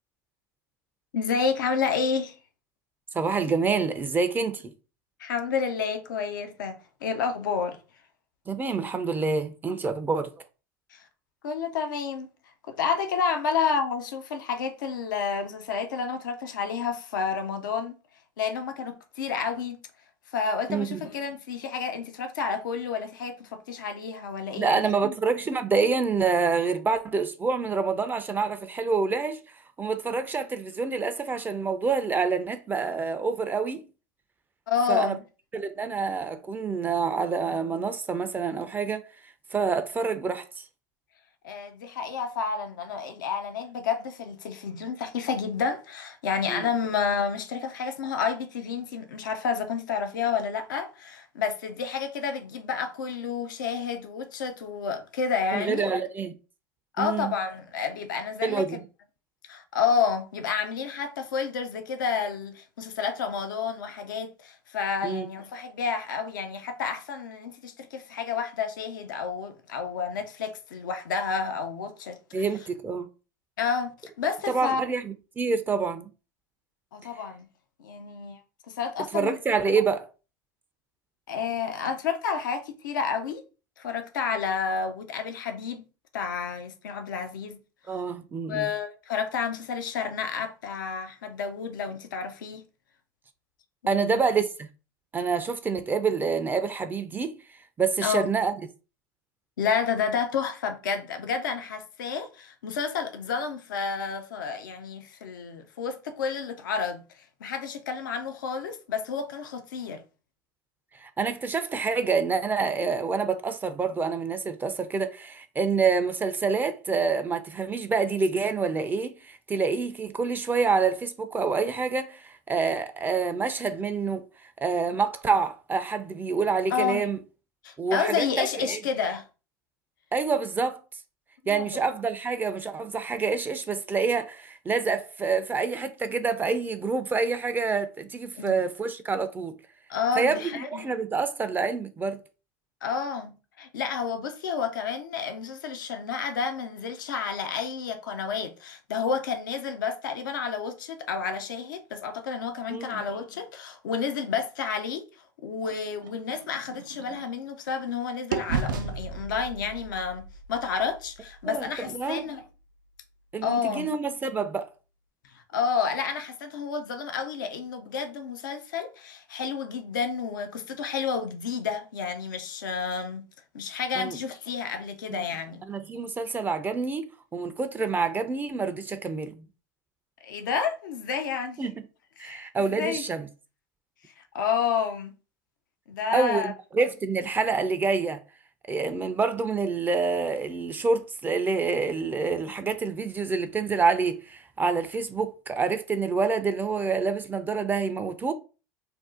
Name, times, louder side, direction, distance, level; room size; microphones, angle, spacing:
voice 1, 1.1-2.4 5.2-7.8 10.9-11.1 11.4-12.3 12.8-18.0 18.4-19.8 20.3-25.1 34.7-35.2 41.4-55.9 56.9-58.7 59.5-72.4 73.6-74.8 76.9-77.5 77.8-78.4 78.7-79.4 81.3-83.4 83.8-85.8 86.1-87.6 87.9-88.0 88.5-92.6 93.8-94.2 98.0-98.3 99.6-107.0 107.4-110.0 126.7-127.1 127.6-129.2 131.4-131.6 138.3-138.5 139.9-140.9 142.8-155.0 155.4-162.4 163.4-163.9 165.3-173.2 173.5-175.6 177.8-177.9 180.2-181.6 182.2-183.0 184.2-185.1 185.9-186.5, left 6 dB, 85° left, 0.4 m, -30 dB
voice 2, 3.1-4.7 8.5-10.3 20.7-21.1 24.6-33.8 34.9-35.1 35.5-39.0 39.5-40.7 46.5-46.6 55.5-56.3 57.0-57.3 58.4-58.8 65.0-65.3 72.3-73.1 74.5-76.1 79.1-80.1 87.9-88.7 93.9-94.7 95.1-97.3 97.8-98.5 110.9-127.2 127.8-128.8 130.1-130.8 131.5-139.6 140.2-140.4 140.7-142.2 152.7-153.0 161.4-162.2 163.3-164.7 174.0-174.2 175.1-175.2 175.7-179.4 181.6-181.7 182.2-183.3 186.1-188.2 188.7-198.3, right 4 dB, 20° right, 0.3 m, -27 dB
sound 1, 155.6-157.9 158.3-162.3, right 5 dB, 85° right, 0.4 m, -35 dB
2.6 x 2.0 x 3.6 m
hypercardioid pair, 90°, 10 cm